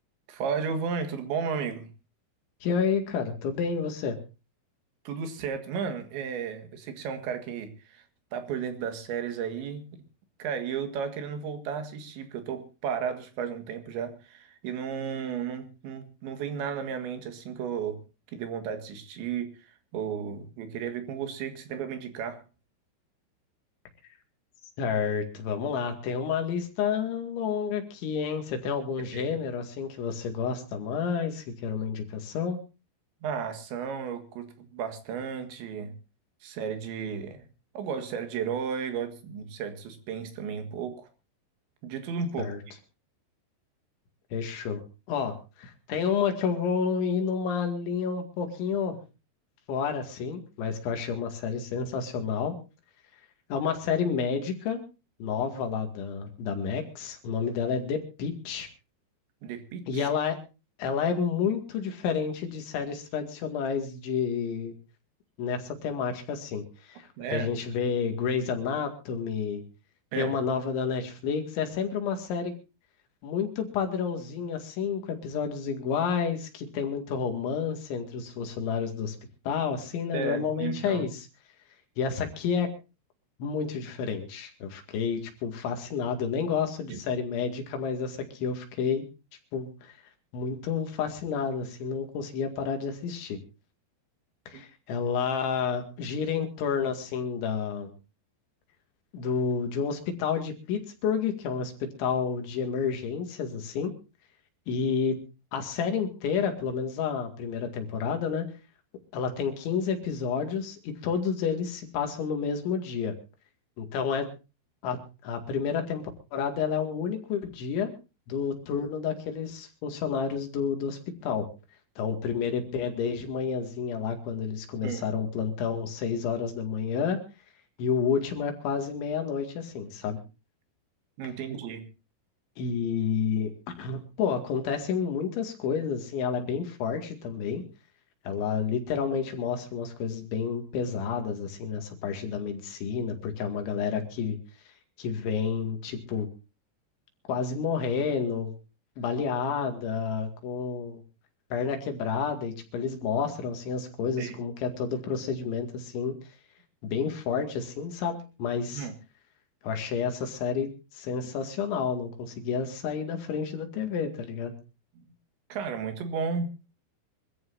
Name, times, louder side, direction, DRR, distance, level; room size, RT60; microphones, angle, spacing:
voice 1, 0.3-1.9 5.1-8.0 8.3-9.9 10.4-18.0 18.3-22.4 29.1-29.3 33.2-35.9 36.4-37.5 37.8-41.1 41.8-42.5 59.4-60.1 67.2-67.5 70.1-70.4 80.1-81.1 86.9-87.0 94.5-94.6 124.8-125.1 131.2-131.9 154.2-154.4 158.7-158.9 165.0-165.1 165.5-166.5, right 7 dB, 75° right, 7 dB, 4.0 m, -34 dB
voice 2, 2.6-4.2 24.8-32.6 42.4-42.6 44.3-44.8 45.1-49.0 49.7-52.6 53.5-54.8 55.2-58.7 59.9-60.4 60.8-64.7 65.4-69.6 70.1-72.5 73.2-79.2 79.5-81.3 82.0-82.7 83.4-89.0 89.5-89.9 90.3-93.4 94.5-97.9 99.1-103.9 104.7-105.2 105.5-108.5 109.1-113.1 113.8-114.3 114.8-116.0 116.3-117.9 118.3-121.5 122.0-127.2 127.8-130.2 132.6-133.5 133.8-137.6 138.3-144.4 145.0-146.3 147.3-148.5 149.0-151.0 151.5-156.2 156.8-158.9 159.6-164.5, left 6 dB, 80° left, 5 dB, 4.5 m, -30 dB
25.0 x 14.0 x 2.7 m, 0.30 s
omnidirectional pair, 5.4 m